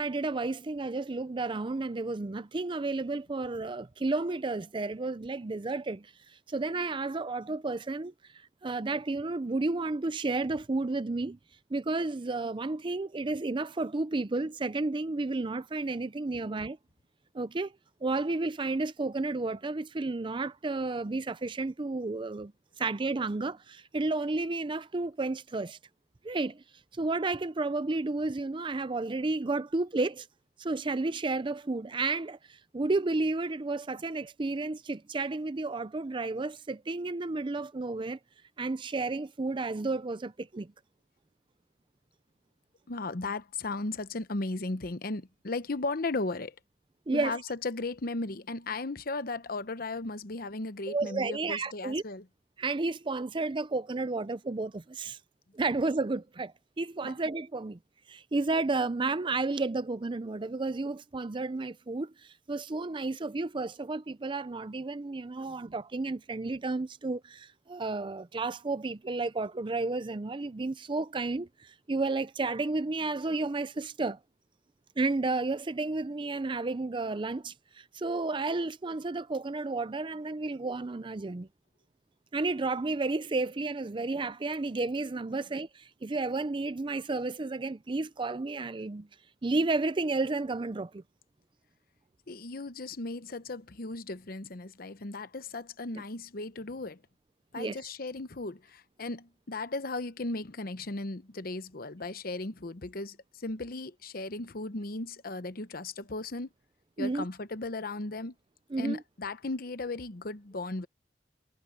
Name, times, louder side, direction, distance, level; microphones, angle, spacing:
voice 1, 0.0-6.1 6.5-8.1 8.6-11.4 11.7-16.8 17.3-17.7 18.0-22.5 22.8-25.8 26.2-26.6 27.0-30.3 30.6-32.4 32.7-38.2 38.6-40.7 47.1-47.4 50.9-52.0 52.6-55.2 55.5-57.8 58.1-62.1 62.5-74.2 75.0-81.5 82.3-89.1 89.4-91.0 97.6-97.8 107.0-107.3 108.7-109.0, right 3 dB, 30° right, 0.5 m, -32 dB
voice 2, 42.9-46.6 47.1-52.2 57.0-57.1 65.4-65.6 92.3-97.0 97.5-106.5 107.0-108.3 108.8-110.9, left 2 dB, 55° left, 0.9 m, -36 dB
head